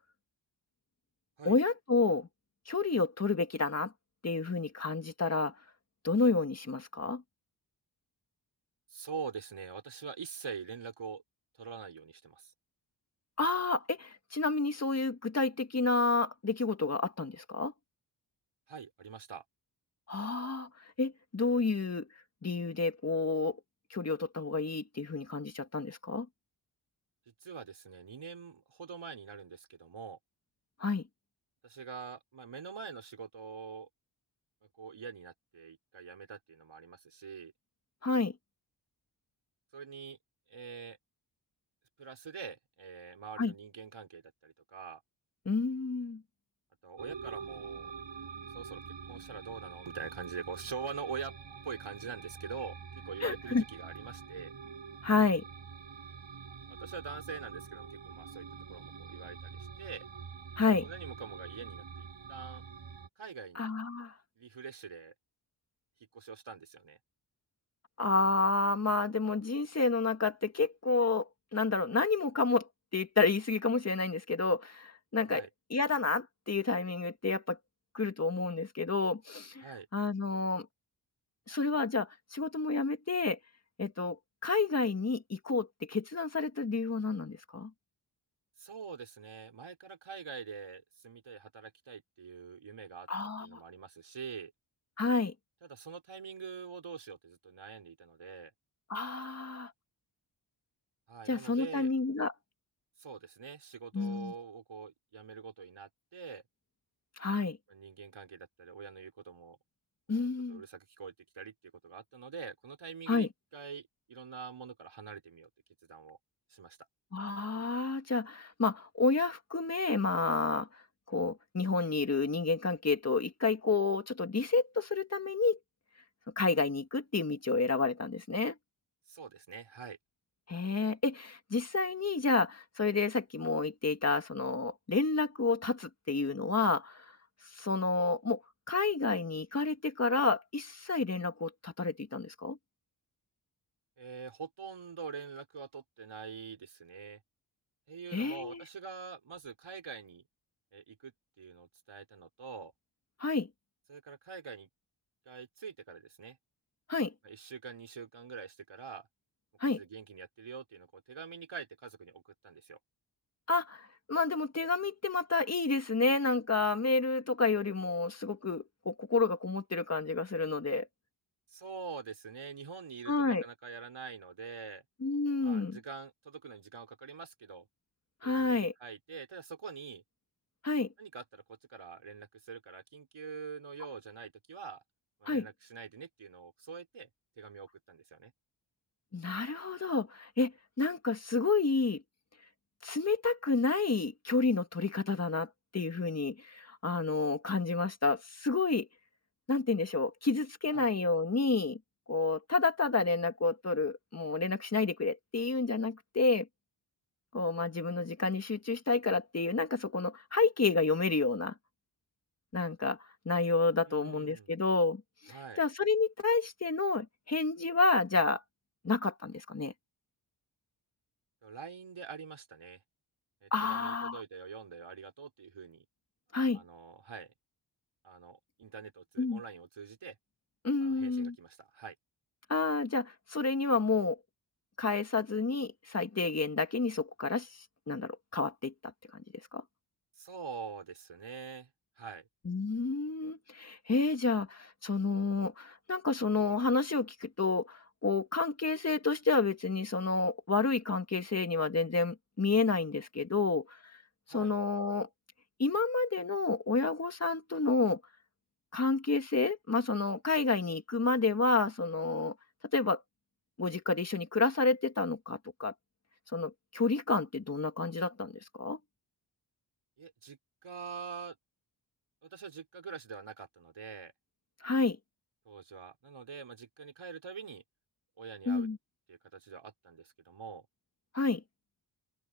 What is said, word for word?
はい。親と距離を取るべきだなっていう風に感じたら、どのようにしますか？そうですね、私は一切連絡を取らないようにしてます。ああ、え、ちなみにそういう具体的な出来事があったんですか？はい、ありました。ああ、え、どういう理由でこう、距離を取った方がいいっていう風に感じちゃったんですか？実はですね、にねんほど前になるんですけども、はい。私が、まあ、目の前の仕事がこう嫌になって一回辞めたっていうのもありますし、はい。それに、えープラスで、えー周りはい。の人間関係だったりとか、うーん。あと親からも、そろそろ結婚したらどうなのみたいな感じで、こう昭和の親っぽい感じなんですけど、結構言われてる時期がありまして、はい。私は男性なんですけども、結構まあそういったところもこう言われたりして、もうはい。何もかもが嫌になって一旦海外あにあ。リフレッシュで引っ越しをしたんですよね。ああ、まあ、でも人生の中って結構、なんだろう、何もかもって言ったら言い過ぎかもしれないんですけど、なんかはい。嫌だなっていうタイミングってやっぱ来ると思うんですけど、はい。あの、それはじゃあ仕事も辞めて、えっと、海外に行こうって決断された理由は何なんですか？そうですね。前から海外で住みたい、働きたいっていう夢があったっていうのあもありますし、あ、はい。ただそのタイミングをどうしようってずっと悩んでいたので、ああ、はい。じゃあなのそのタイで、ミングがそうですね、仕事うん、をこう辞めることになって、はい。ま人間関係だったり、親の言うことも、うこうちょっとうーん、るさく聞こえてきたりっていうことがあったので、このタイミングで一はい。回いろんなものから離れてみようって決断をしました。ああ、じゃあ、まあ、親含め、まあ、こう、日本にいる人間関係と一回こう、ちょっとリセットするために、その海外に行くっていう道を選ばれたんですね。そうですね、はい。へえ。え、実際にじゃあ、それでさっきも言っていた、その、連絡を絶つっていうのは、その、もう海外に行かれてから一切連絡を絶たれていたんですか？えーほとんど連絡は取ってないですね。っていうのも、へえ、私がまず海外に、え、行くっていうのを伝えたのと、はい、それから海外に一回着いてからですね、はい、ま、いっしゅうかん、にしゅうかんぐらいしてから、もうこっちではい。元気にやってるよっていうのをこう手紙に書いて家族に送ったんですよ。あ、ま、でも手紙ってまたいいですね。なんかメールとかよりもすごくこう心がこもってる感じがするので。そうですね、日本にいるとなはい。かなかやらないので、うまあ、ーん。時間届くのに時間はかかりますけど、手紙にはい。書いて、ただそこにはい。何かあったらこっちから連絡するから、緊急の用じゃないときは、まあ、はい。連絡しないでねっていうのを添えて手紙を送ったんですよね。なるほど。え、なんかすごい冷たくない距離の取り方だなっていう風に、あの、感じました。すごい、なんて言うんでしょう、傷つけはい。ないように、こう、ただただ連絡を取る、もう連絡しないでくれっていうんじゃなくて、こう、ま、自分の時間に集中したいからっていう、なんかそこの背景が読めるような、なんか内容だうーと思うんですん。けど、はい。じゃあそれに対しての返事は、じゃあ、なかったんですかね？ライン でありましたね。え、手紙あ届いたよ、読んだよ、ありがとうっていう風に、あ、はい。あの、はい、あの、インターネットをうん。つオンラインを通じて、うーあの、返信がん。来ました。はい。ああ、じゃあ、それにはもう返さずに、最低限だけにそこからしなんだろう、変わっていったって感じですか？そうですね。はい。うーん。ええ、じゃあ、その、なんかその話を聞くと、こう関係性としては別にその悪い関係性には全然見えないんですけど、そはい。の、今までの親御さんとの関係性、ま、その海外に行くまでは、その、例えばご実家で一緒に暮らされてたのかとか、その距離感ってどんな感じだったんですか？いえ、実家私は実家暮らしではなかったので、はい。当時は。なので、まあ、実家に帰るたびに親に会うっうん。ていう形ではあったんですけども、はい。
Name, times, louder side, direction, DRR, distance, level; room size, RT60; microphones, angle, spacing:
voice 1, 1.5-2.3 2.7-3.9 4.2-5.5 6.0-7.2 13.4-17.7 20.1-20.7 21.0-22.1 22.4-23.6 23.9-26.3 30.8-31.0 38.0-38.3 43.4-43.5 45.5-46.2 53.2-53.6 55.0-55.4 60.6-60.9 63.6-64.1 68.0-72.7 72.9-75.4 75.7-77.6 77.9-79.7 79.9-80.7 81.5-83.4 83.8-84.2 84.4-87.7 93.1-93.6 95.0-95.3 98.9-99.7 101.3-102.3 103.9-104.3 107.2-107.6 110.1-110.6 113.1-113.3 117.1-120.7 121.1-125.6 126.4-128.5 130.5-137.1 137.5-138.4 138.7-142.6 148.1-148.6 153.2-153.5 156.9-157.1 159.6-159.8 163.5-170.9 173.1-173.4 175.0-175.8 178.2-178.7 180.6-180.9 185.3-185.5 189.1-190.5 190.8-192.0 192.8-198.9 199.5-201.8 202.1-206.5 207.3-211.5 212.5-213.0 213.3-218.4 218.8-219.7 223.5-224.2 226.3-226.6 229.2-229.4 230.6-231.3 232.5-234.2 234.8-237.5 237.9-238.7 239.5-239.6 242.5-253.8 254.3-255.1 255.6-258.0 258.7-262.3 262.7-263.0 263.6-265.7 266.3-268.8 274.6-275.0 278.5-278.8 281.1-281.4, left 4 dB, 35° left, 1.9 m, -30 dB
voice 2, 8.9-11.2 11.6-12.5 18.7-19.4 27.4-30.2 31.6-33.9 34.8-37.5 39.7-40.2 40.5-41.0 42.0-45.0 46.8-47.9 48.5-51.3 51.6-52.8 53.1-54.5 56.7-60.0 60.8-62.6 63.2-63.7 64.4-65.1 66.1-67.0 75.3-75.5 79.6-79.9 88.6-93.1 93.4-94.5 95.7-98.5 101.1-101.9 103.0-106.4 107.7-109.6 110.1-111.5 111.8-115.5 115.9-116.2 116.5-116.8 129.1-130.0 144.0-147.2 147.9-150.2 150.7-152.7 153.9-154.7 155.3-156.4 157.2-159.1 159.8-162.8 171.5-174.8 175.4-177.7 178.2-180.0 181.0-184.8 185.2-187.1 187.4-188.3 200.7-200.9 213.9-214.5 215.3-215.6 221.4-222.8 223.4-225.8 226.5-227.3 228.0-230.2 230.8-232.0 240.2-241.7 242.0-242.3 254.3-254.5 270.0-271.4 272.2-274.1 275.5-277.6 278.2-278.7 279.1-280.7, right 6 dB, 85° right, 5.4 m, -45 dB
sound 1, 47.0-63.1, right 6 dB, 70° right, 7.4 m, -46 dB
open air
wide cardioid pair, 175°, 46 cm